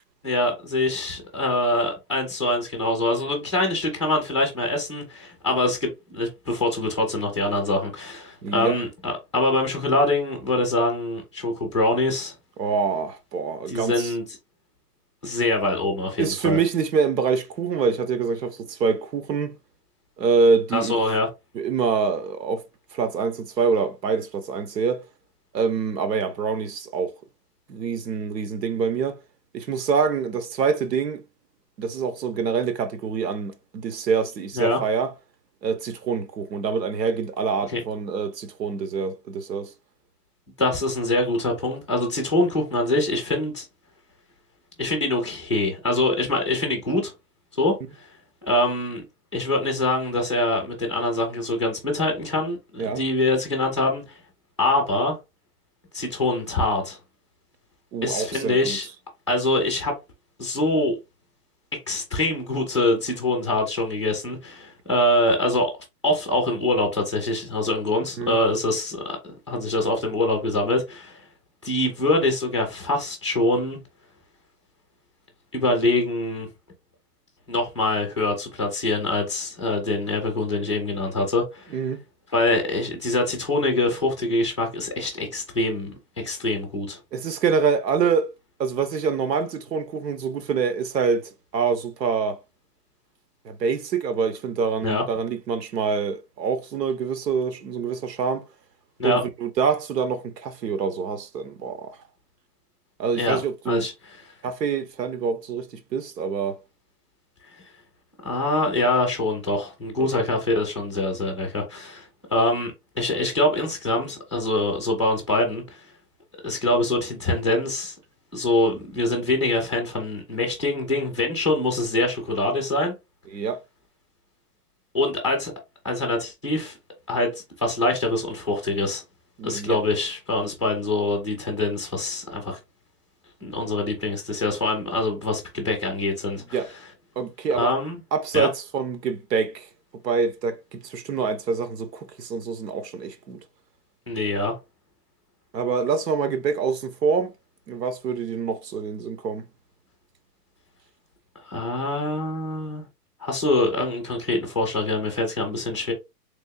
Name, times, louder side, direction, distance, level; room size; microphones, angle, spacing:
voice 1, 0.2-12.3 13.7-14.2 15.2-16.6 20.7-21.3 34.5-34.8 37.7-37.8 40.6-43.7 44.8-47.1 47.6-47.7 48.0-48.1 48.4-49.0 49.3-54.0 54.6-55.2 55.9-57.0 58.0-58.9 59.3-59.9 60.4-61.0 61.9-65.7 66.0-69.0 69.5-71.2 71.6-73.8 75.5-76.5 77.5-81.8 82.3-87.0 94.8-95.0 99.0-99.2 103.2-103.9 108.2-115.6 116.4-117.9 118.3-122.9 124.9-125.5 125.8-126.8 127.1-127.3 127.6-129.0 129.4-132.6 133.4-136.4 137.6-138.0 138.3-138.5 144.1-144.5 151.5-152.8 153.2-155.9, left 2 dB, 20° left, 0.5 m, -24 dB
voice 2, 8.4-8.8 12.6-14.1 16.2-19.5 20.2-20.9 21.5-22.6 22.9-25.0 25.5-27.1 27.7-29.2 29.5-31.2 31.8-35.1 35.6-39.7 52.8-53.0 57.9-58.8 68.2-68.4 81.7-82.0 87.1-88.3 88.6-92.4 93.4-98.4 99.0-102.0 103.0-103.9 104.4-106.6 110.1-110.2 123.3-123.6 129.4-129.8 136.5-136.7 137.2-137.7 138.1-139.7 140.0-143.4 145.5-147.3 147.7-149.4, right 5 dB, 80° right, 0.8 m, -25 dB
3.4 x 3.4 x 2.3 m
hypercardioid pair, 175°, 49 cm